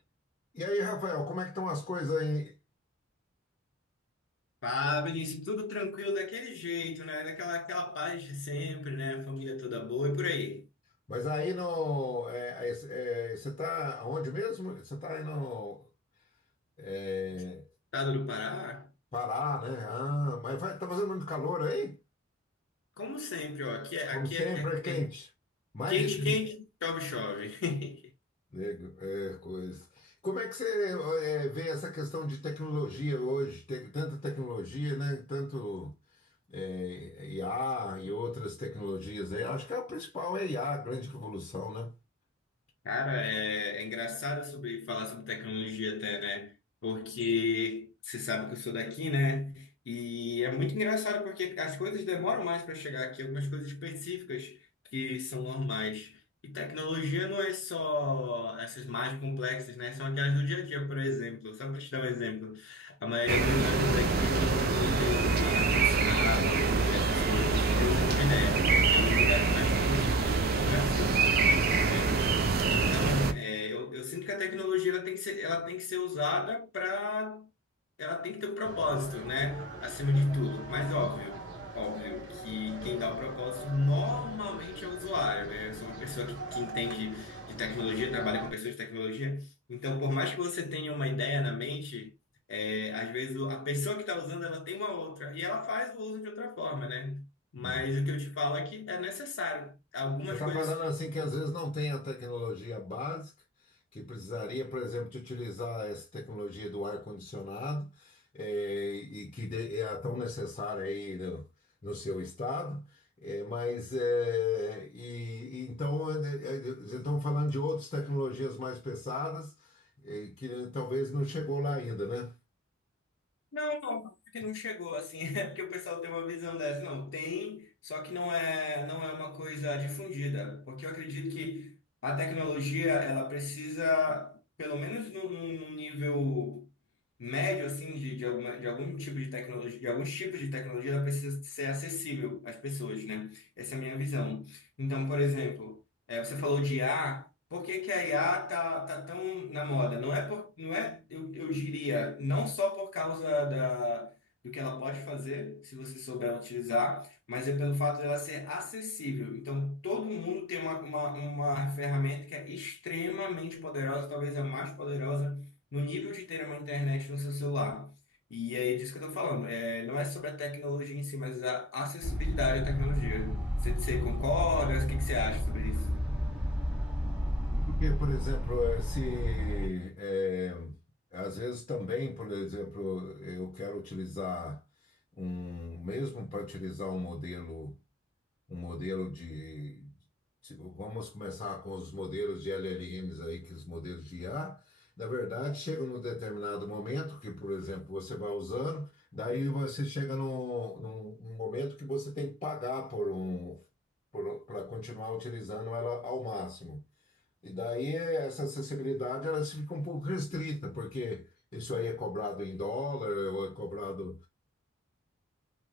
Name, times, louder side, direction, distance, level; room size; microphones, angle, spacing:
voice 1, 0.5-2.5 11.1-15.9 16.8-17.6 19.1-22.0 24.1-25.3 25.7-26.4 28.5-35.9 36.5-41.9 81.0-81.1 82.8-83.0 97.6-97.8 100.3-103.3 103.9-111.5 111.8-122.3 177.6-180.7 181.1-184.6 185.2-187.7 188.5-189.9 190.4-203.6 204.1-206.8 207.4-214.3, left 2 dB, 30° left, 0.5 m, -35 dB
voice 2, 4.6-10.7 17.9-18.9 23.0-25.0 25.9-28.0 42.8-46.5 46.8-54.6 54.9-71.2 71.6-72.2 72.7-77.5 78.0-81.4 81.7-92.1 92.5-97.2 97.5-100.7 123.5-131.7 132.0-136.7 137.2-145.8 146.1-154.1 154.4-167.9 168.3-176.0, left 3 dB, 90° left, 0.5 m, -33 dB
sound 1, 63.3-73.3, right 4 dB, 55° right, 0.4 m, -26 dB
sound 2, 78.6-88.5, right 3 dB, 85° right, 1.1 m, -43 dB
sound 3, 172.0-179.7, equal, 5° right, 0.7 m, -31 dB
2.7 x 2.5 x 3.1 m
head